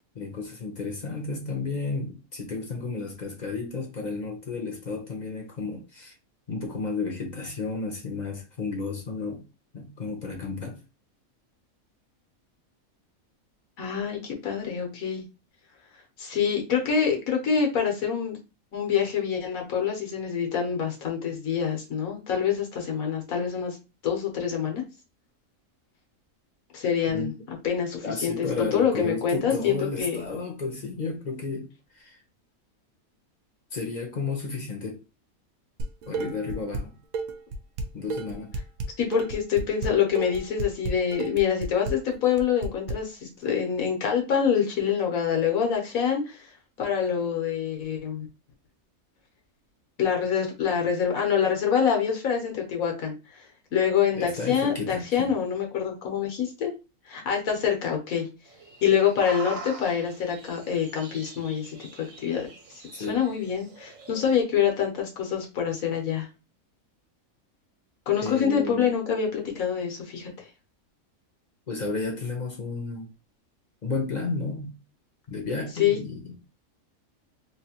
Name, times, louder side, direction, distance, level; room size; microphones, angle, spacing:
voice 1, 0.1-6.1 6.5-9.4 9.7-10.8 27.1-27.3 28.0-31.7 31.9-32.2 33.7-35.0 36.1-36.9 37.9-38.5 54.2-55.4 63.0-63.2 68.2-68.9 71.7-73.1 73.8-74.7 75.3-76.3, left 3 dB, 40° left, 0.7 m, -32 dB
voice 2, 13.8-15.2 16.2-18.4 18.7-23.8 24.0-24.8 26.7-27.3 27.6-30.2 39.0-46.5 46.8-48.3 50.0-53.5 53.7-56.7 57.1-58.3 58.8-66.3 68.1-70.5 75.8-76.0, left 7 dB, 80° left, 1.4 m, -26 dB
Dishes pots and pans, 35.8-36.8 37.1-42.9, right 3 dB, 85° right, 1.1 m, -32 dB
Great Spotted Woodpecker, 58.5-64.4, right 3 dB, 65° right, 1.2 m, -43 dB
3.2 x 2.7 x 2.9 m
omnidirectional pair, 1.5 m